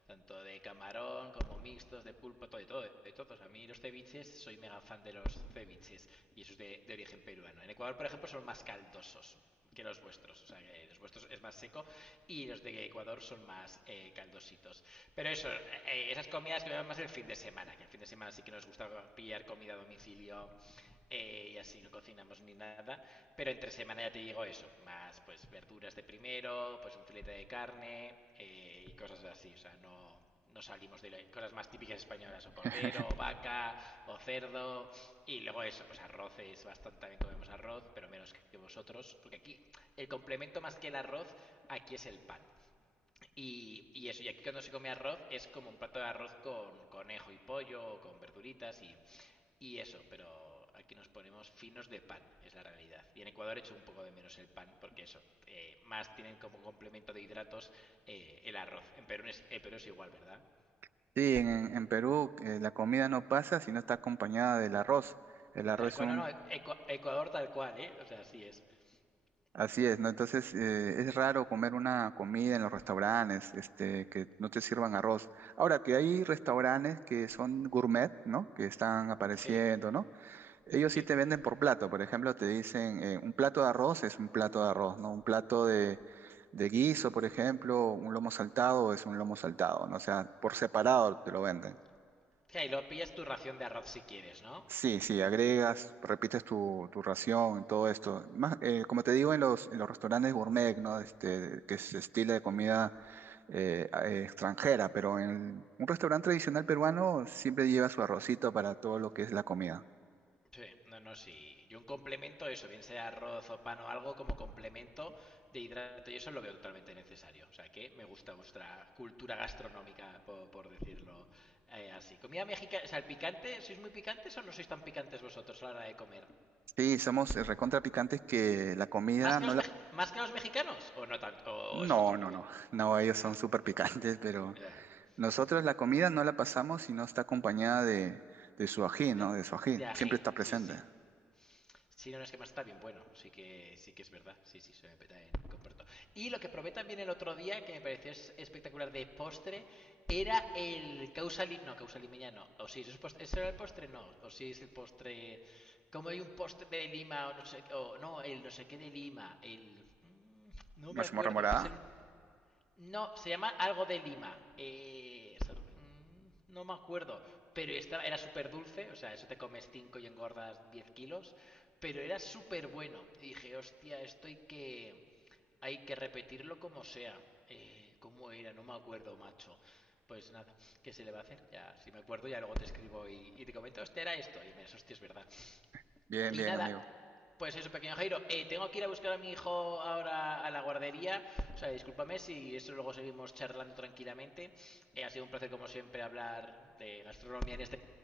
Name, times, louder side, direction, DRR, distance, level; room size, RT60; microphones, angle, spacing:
voice 1, 0.0-9.3 9.7-30.2 30.5-42.4 43.4-55.2 55.5-60.4 65.8-68.6 68.9-69.0 79.4-79.6 80.9-81.0 92.5-94.6 110.5-126.3 129.2-132.4 133.2-133.4 134.5-134.8 135.1-135.2 139.2-139.3 139.7-140.8 141.4-161.8 162.8-175.0 175.6-177.2 177.5-185.6 186.3-186.7 187.4-197.8, left 1 dB, 15° left, 4 dB, 1.9 m, -45 dB
voice 2, 32.6-33.0 61.2-65.1 65.5-66.2 69.5-91.8 94.7-109.8 126.8-129.6 131.7-134.9 135.2-140.1 140.4-140.8 160.9-161.7 185.7-185.8 186.1-186.8, right 8 dB, 55° right, 16 dB, 0.5 m, -33 dB
25.0 x 17.0 x 9.8 m, 2.2 s
cardioid pair, 95°, 5 cm